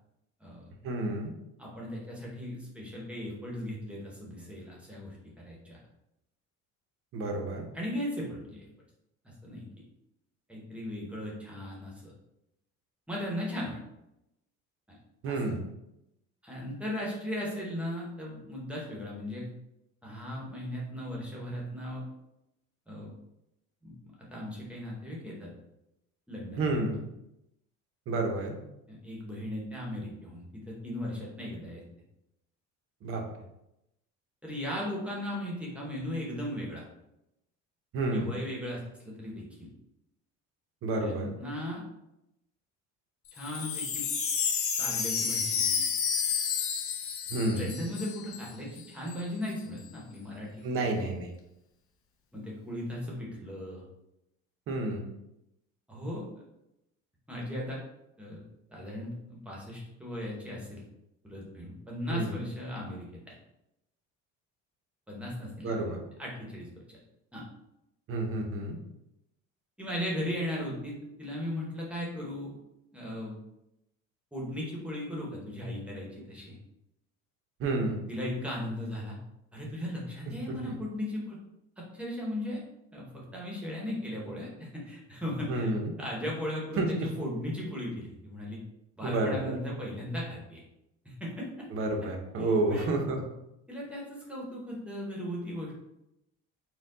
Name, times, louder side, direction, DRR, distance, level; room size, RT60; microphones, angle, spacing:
voice 1, 0.8-1.3 7.1-7.6 15.2-15.7 26.6-27.0 28.1-28.6 33.0-33.2 37.9-38.3 40.8-41.3 47.3-47.7 50.6-51.3 54.7-55.1 62.1-62.4 65.6-66.0 68.1-68.8 77.6-78.0 80.5-80.6 85.5-85.9 86.8-87.1 89.0-89.6 91.7-93.2, right 2 dB, 45° right, 3 dB, 0.7 m, -30 dB
voice 2, 1.6-5.8 7.7-8.6 9.2-9.8 10.5-12.1 13.1-13.8 14.9-15.0 15.3-15.4 16.4-19.5 20.0-22.0 22.9-23.1 23.8-25.5 26.3-26.8 28.9-31.8 34.4-36.9 38.1-39.7 41.0-41.8 43.3-44.1 44.8-45.8 47.5-50.9 52.3-53.8 55.9-56.4 57.3-57.8 58.2-58.4 58.7-60.8 61.2-63.4 65.1-65.8 66.2-67.0 67.3-67.4 69.8-72.5 72.9-73.4 74.3-76.6 78.1-79.2 79.5-81.4 81.8-82.6 82.9-85.7 86.0-88.6 89.0-90.6 91.0-91.7 92.0-92.1 92.7-92.9 93.7-95.7, left 1 dB, 5° right, -4 dB, 0.8 m, -37 dB
Wind chime, 43.3-48.5 48.8-48.9 49.1-49.5, left 7 dB, 45° left, 0.5 m, -31 dB
4.4 x 2.2 x 3.7 m, 0.87 s
cardioid pair, 170°, 31 cm